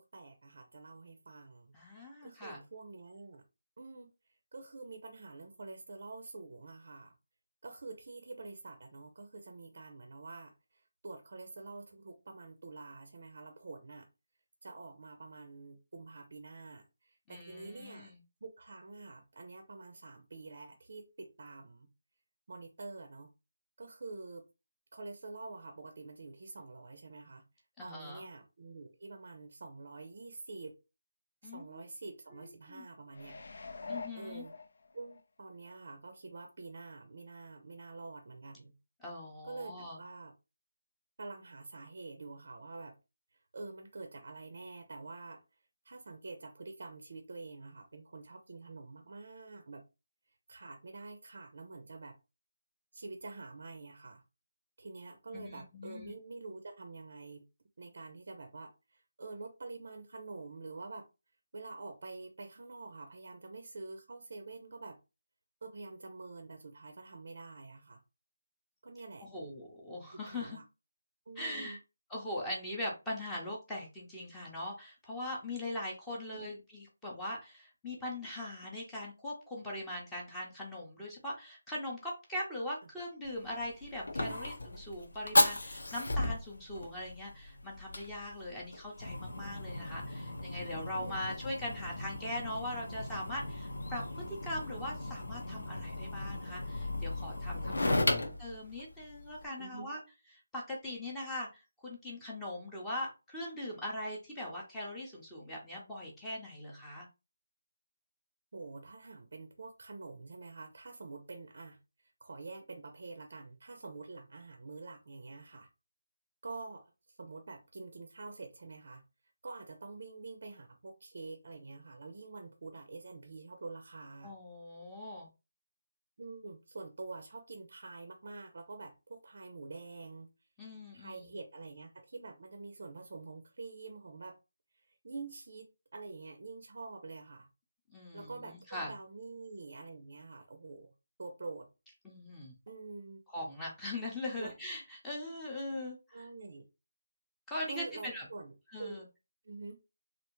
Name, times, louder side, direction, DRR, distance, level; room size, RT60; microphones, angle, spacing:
voice 1, 0.0-1.7 2.2-3.4 3.8-4.1 4.5-7.1 7.6-14.1 14.6-18.1 18.4-21.9 22.5-23.3 23.8-24.4 24.9-27.4 27.8-30.7 31.4-33.4 34.1-34.5 34.9-38.8 39.4-40.3 41.2-42.9 43.3-45.4 45.8-49.8 50.5-52.2 52.9-54.2 54.8-57.4 57.8-61.1 61.5-65.0 65.6-68.0 68.8-69.3 70.1-70.6 71.3-71.8 76.3-76.5 84.2-84.3 90.9-91.2 97.5-98.4 99.6-99.9 108.5-115.7 116.4-119.0 119.4-124.3 126.2-130.3 130.9-134.4 134.7-135.7 135.9-137.5 138.1-140.9 141.2-141.7 142.7-143.2 144.4-144.6 146.1-146.6 147.7-148.5 148.8-149.0 149.4-149.8, right 3 dB, 55° right, 6 dB, 0.5 m, -47 dB
voice 2, 1.7-2.6 17.3-18.2 27.8-28.2 31.4-31.8 32.7-32.9 33.9-34.4 39.0-40.0 55.3-56.1 69.3-70.6 71.4-71.8 72.1-100.0 100.5-107.1 124.2-125.3 130.6-131.3 137.9-138.9 142.0-142.5 143.3-146.2 147.5-148.2 148.7-149.0, left 1 dB, 5° left, -4 dB, 0.7 m, -41 dB
sound 1, 33.1-35.2 35.7-35.8, left 4 dB, 55° left, 0.5 m, -45 dB
Fire, 83.2-99.5, left 2 dB, 80° left, 0.8 m, -35 dB
3.3 x 2.4 x 3.0 m, 0.27 s
figure-of-eight pair, 170°, 0 cm